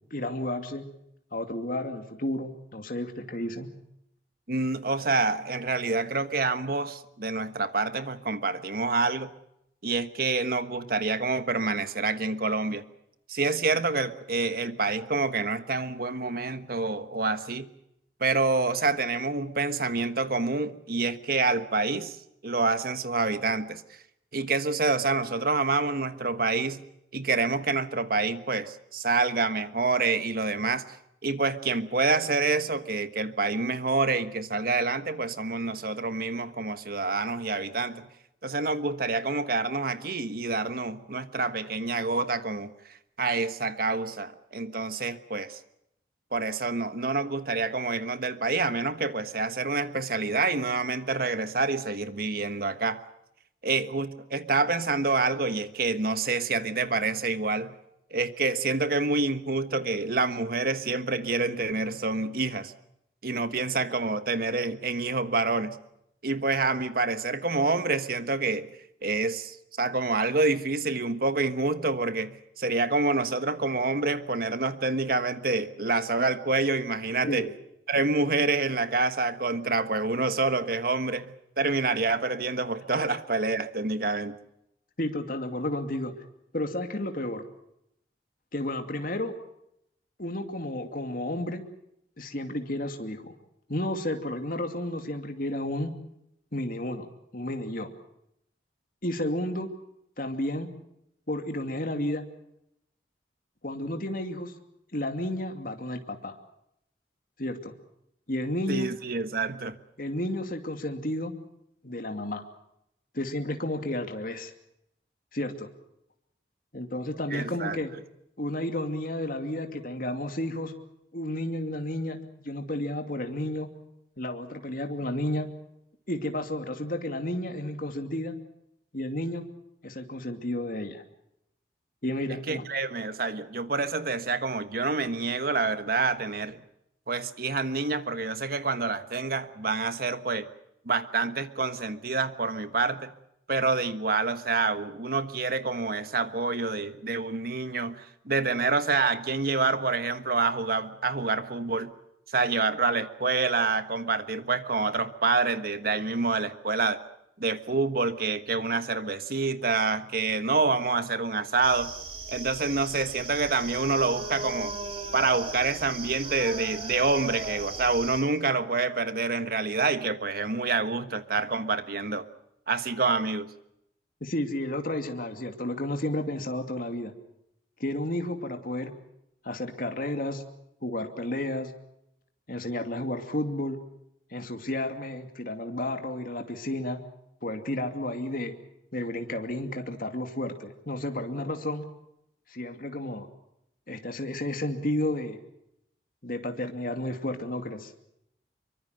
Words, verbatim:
ir a mudarse a otro lugar en el futuro? No sé, ¿ustedes qué dicen? O sea, en realidad creo que ambos de nuestra parte pues compartimos algo y es que nos gustaría como permanecer aquí en Colombia. Sí es cierto que el, eh, el país como que no está en un buen momento o, o así, pero o sea, tenemos un pensamiento común y es que al país lo hacen sus habitantes. ¿Y qué sucede? O sea, nosotros amamos nuestro país y queremos que nuestro país pues salga, mejore y lo demás. Y pues quien puede hacer eso, que, que el país mejore y que salga adelante, pues somos nosotros mismos como ciudadanos y habitantes. Entonces nos gustaría como quedarnos aquí y darnos nuestra pequeña gota como a esa causa. Entonces, pues, por eso no, no nos gustaría como irnos del país, a menos que pues sea hacer una especialidad y nuevamente regresar y seguir viviendo acá. Eh, justo, estaba pensando algo y es que no sé si a ti te parece igual. Es que siento que es muy injusto que las mujeres siempre quieren tener son hijas y no piensan como tener en, en hijos varones. Y pues a mi parecer como hombre siento que es, o sea, como algo difícil y un poco injusto porque sería como nosotros como hombres ponernos técnicamente la soga al cuello. Imagínate tres mujeres en la casa contra pues uno solo que es hombre, terminaría perdiendo pues todas las peleas técnicamente. Sí, total, de acuerdo contigo. Pero ¿sabes qué es lo peor? Que bueno, primero, uno como, como hombre siempre quiere a su hijo. No sé, por alguna razón uno siempre quiere a un mini uno, un mini yo. Y segundo, también, por ironía de la vida, cuando uno tiene hijos, la niña va con el papá, ¿cierto? Y el niño, Sí, sí, exacto. el niño es el consentido de la mamá. Entonces siempre es como que al revés, ¿cierto? Entonces también es como Exacto. que una ironía de la vida que tengamos hijos, un niño y una niña, y uno peleaba por el niño, la otra peleaba por la niña. ¿Y qué pasó? Resulta que la niña es mi consentida y el niño es el consentido de ella. Y Es mira, que no, créeme, o sea, yo, yo por eso te decía como yo no me niego, la verdad, a tener pues hijas niñas, porque yo sé que cuando las tenga van a ser pues bastantes consentidas por mi parte, pero de igual, o sea, u- uno quiere como ese apoyo de, de un niño, de tener, o sea, a quién llevar, por ejemplo, a jugar, a jugar fútbol, o sea, llevarlo a la escuela, compartir pues con otros padres de, de ahí mismo de la escuela de fútbol, que, que una cervecita, que no, vamos a hacer un asado. Entonces, no sé, siento que también uno lo busca como para buscar ese ambiente de, de- de hombre que, o sea, uno nunca lo puede perder en realidad y que pues es muy a gusto estar compartiendo así con amigos. sí, sí, lo tradicional, ¿cierto? Lo que uno siempre ha pensado toda la vida. Quiero un hijo para poder hacer carreras, jugar peleas, enseñarle a jugar fútbol, ensuciarme, tirarme al barro, ir a la piscina, poder tirarlo ahí de, de brinca-brinca, tratarlo fuerte. No sé, por alguna razón, siempre como está ese, ese sentido de, de paternidad muy fuerte, ¿no crees?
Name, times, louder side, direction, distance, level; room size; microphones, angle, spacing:
voice 1, 0.1-0.9 1.3-3.7 77.2-77.5 85.0-86.1 86.5-87.4 88.5-89.3 90.2-91.6 92.2-93.3 93.7-95.9 96.5-97.1 97.3-97.9 99.0-99.7 100.2-100.7 101.3-102.2 103.6-104.5 104.9-106.4 107.4-107.7 108.3-108.9 110.0-111.3 111.8-112.4 113.1-114.5 115.3-115.7 116.7-117.9 118.4-120.7 121.1-123.7 124.2-125.5 126.1-128.4 128.9-129.4 129.8-131.0 132.0-132.6 174.2-177.1 177.8-178.9 179.4-180.4 180.8-181.7 182.5-183.8 184.3-187.0 187.4-188.5 188.9-191.8 192.5-193.3 193.9-195.4 196.2-197.9, left 1 dB, 50° left, 2.6 m, -32 dB
voice 2, 4.5-9.3 9.8-12.8 13.3-17.7 18.2-22.2 22.4-23.8 24.3-26.8 27.1-30.8 31.2-38.1 38.4-42.7 43.2-45.6 46.3-53.0 53.6-57.7 58.1-62.7 63.2-65.8 66.2-68.7 69.0-77.5 77.9-84.4 108.7-109.8 117.3-117.8 132.3-136.6 137.1-140.5 140.8-143.1 143.5-151.9 152.3-157.0 157.4-161.9 162.3-164.7 165.1-172.3 172.7-173.5, right 3 dB, 55° right, 1.4 m, -27 dB
sound 1, 161.6-168.2, right 3 dB, 35° right, 4.6 m, -37 dB
25.0 x 24.0 x 6.5 m
head